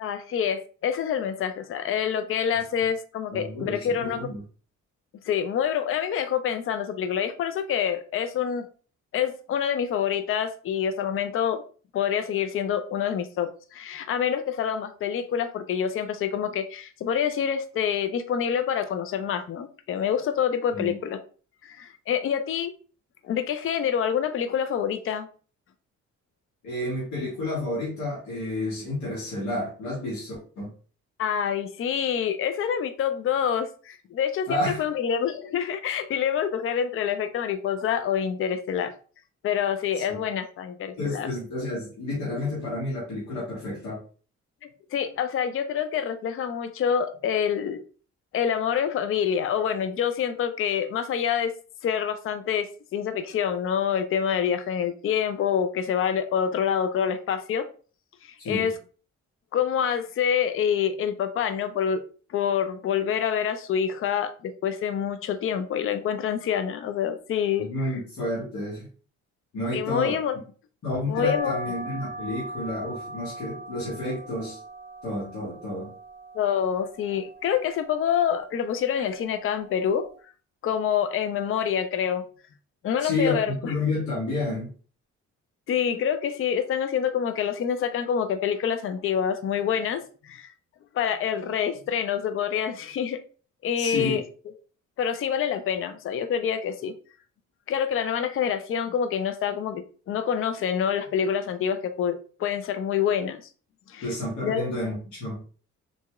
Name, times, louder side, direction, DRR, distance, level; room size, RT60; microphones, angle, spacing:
voice 1, 0.0-4.2 5.2-8.7 9.1-11.6 11.9-21.2 21.6-22.7 23.2-25.3 31.2-38.9 39.4-41.3 44.9-47.8 48.3-51.5 51.8-57.6 58.2-58.7 59.5-62.0 62.3-67.9 69.7-70.3 71.1-71.6 76.3-80.1 80.6-82.2 82.8-83.7 85.7-90.5 90.9-93.2 93.6-94.2 95.0-96.9 97.7-103.4 103.9-104.0 104.4-104.8, left 8 dB, 45° left, 10 dB, 0.4 m, -26 dB
voice 2, 3.3-4.4 20.7-20.9 26.6-30.7 34.5-34.8 39.9-40.2 41.0-44.0 58.4-58.7 67.6-68.9 69.5-70.2 70.8-74.6 75.0-75.9 83.0-84.7 93.8-94.2 104.0-105.4, left 2 dB, 70° left, -7 dB, 1.6 m, -30 dB
sound 1, 71.1-80.2, right 2 dB, 85° left, 0.8 m, -40 dB
4.0 x 2.8 x 2.3 m, 0.40 s
cardioid pair, 90°, 30 cm